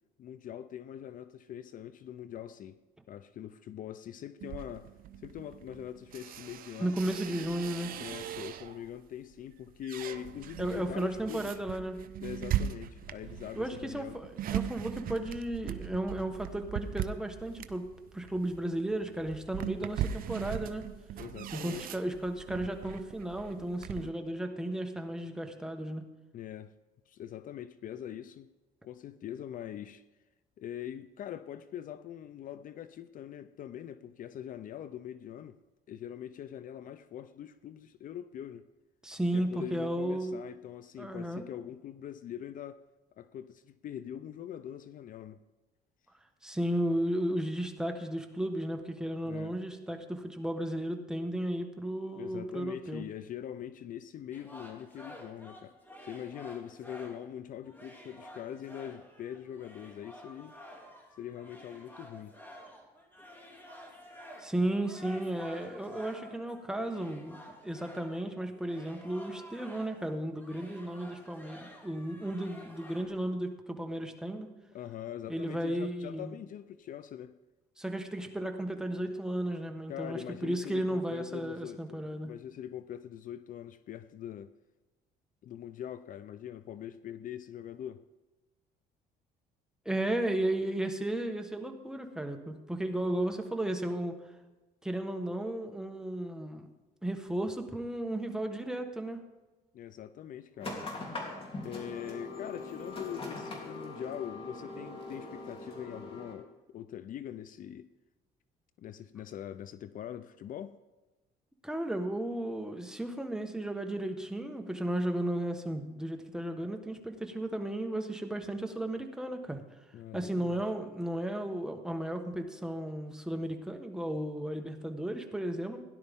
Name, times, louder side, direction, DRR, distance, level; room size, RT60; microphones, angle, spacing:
voice 1, 0.2-2.8 3.1-4.9 5.2-7.0 8.0-11.5 12.2-14.2 21.2-21.9 26.3-26.7 27.1-28.5 28.8-30.0 30.6-35.6 35.9-38.6 39.3-42.8 43.2-45.4 49.2-49.6 52.2-55.8 56.0-60.5 61.2-62.3 74.7-77.4 79.9-84.5 85.4-88.0 99.7-100.8 101.6-107.9 108.8-110.8 119.9-120.6, left 10 dB, 55° left, 13 dB, 0.5 m, -43 dB
sound 1, 4.4-8.9 9.4-24.1, right 10 dB, 60° right, 0.7 m, -39 dB
voice 2, 6.8-8.0 10.6-12.0 13.5-20.9 21.5-26.0 39.0-40.4 41.0-41.5 46.4-53.1 64.4-74.5 75.3-76.3 77.8-82.3 89.8-94.2 94.8-96.7 97.0-99.2 111.6-119.6 120.1-125.8, right 1 dB, 5° right, 4 dB, 1.4 m, -34 dB
sound 2, 54.3-57.3 57.6-70.1 70.4-73.0, equal, 10° left, 2.6 m, -50 dB
sound 3, 100.6-106.3, left 2 dB, 35° left, 3.3 m, -41 dB
16.5 x 11.0 x 3.7 m, 1.1 s
cardioid pair, 110°, 17 cm